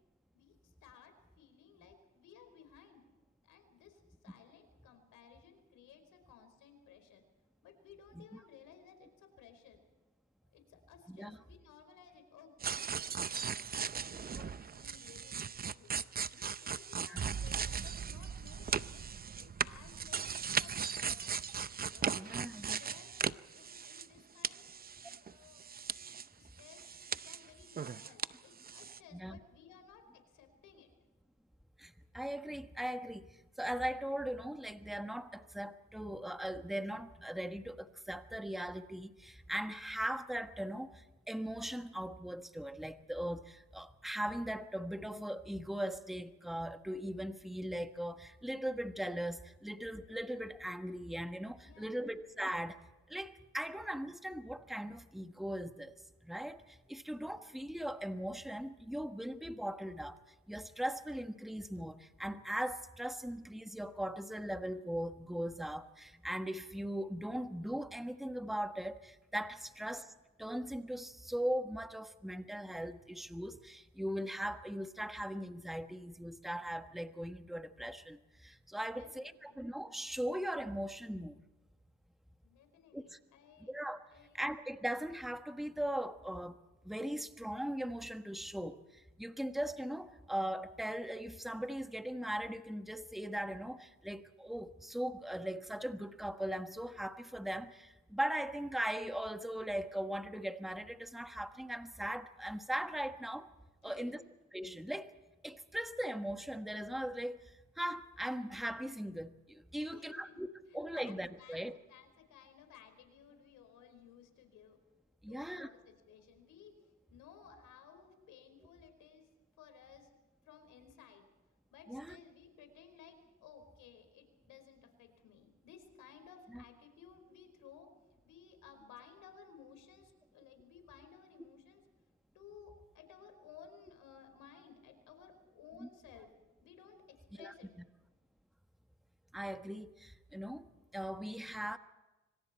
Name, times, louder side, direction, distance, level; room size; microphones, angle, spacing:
voice 1, 0.3-3.0 3.4-7.2 7.6-9.8 10.5-13.3 14.0-15.9 16.3-19.0 19.4-21.3 21.9-24.7 25.2-25.7 26.4-30.9 51.6-52.1 69.6-70.0 78.9-79.7 82.4-83.7 84.1-84.4 103.8-104.2 109.8-110.4 110.9-114.8 115.3-116.7 117.1-119.3 119.6-120.1 120.4-121.3 121.7-127.9 128.2-131.9 132.3-136.3 136.6-137.7, left 8 dB, 90° left, 5.0 m, -58 dB
sound 1, 12.6-24.2 24.4-26.3 26.6-28.3 28.6-29.0, right 7 dB, 30° right, 0.6 m, -38 dB
voice 2, 22.1-22.8 29.1-29.4 31.8-52.8 53.1-55.9 56.2-60.2 60.5-70.1 70.4-81.4 82.9-83.2 83.6-84.0 84.3-103.5 103.8-104.2 104.5-105.1 105.4-110.5 110.7-111.8 115.2-115.7 121.9-122.2 126.5-126.6 135.8-135.9 137.4-137.5 139.3-140.7 140.9-141.8, right 1 dB, ahead, 1.3 m, -39 dB
25.5 x 25.5 x 4.4 m
cardioid pair, 90°, 30 cm